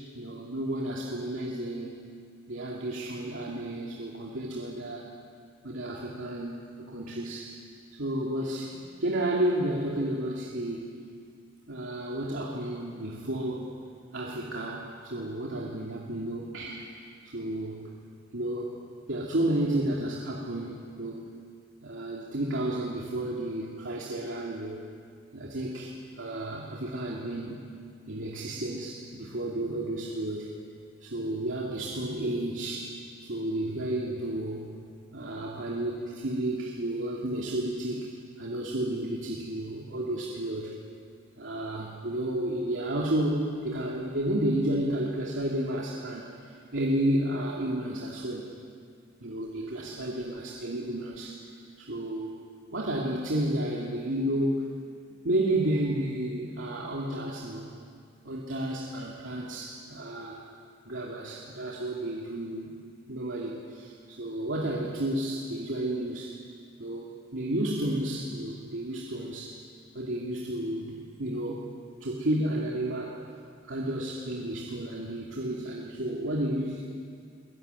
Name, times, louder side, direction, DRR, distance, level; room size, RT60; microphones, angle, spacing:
voice 1, 0.1-2.1 2.5-5.1 5.6-7.5 7.9-11.0 11.7-13.6 14.1-17.9 18.3-18.7 19.1-21.3 21.8-24.8 25.3-27.6 28.1-30.5 31.0-34.7 35.1-38.1 38.4-40.8 41.4-48.5 49.2-51.4 51.8-52.3 52.7-54.7 55.2-57.7 58.2-60.4 60.9-62.7 63.1-66.3 66.8-69.6 69.9-71.7 72.0-73.2 73.6-76.8, right 1 dB, 75° right, -4 dB, 2.7 m, -32 dB
22.5 x 22.0 x 9.3 m, 2.2 s
head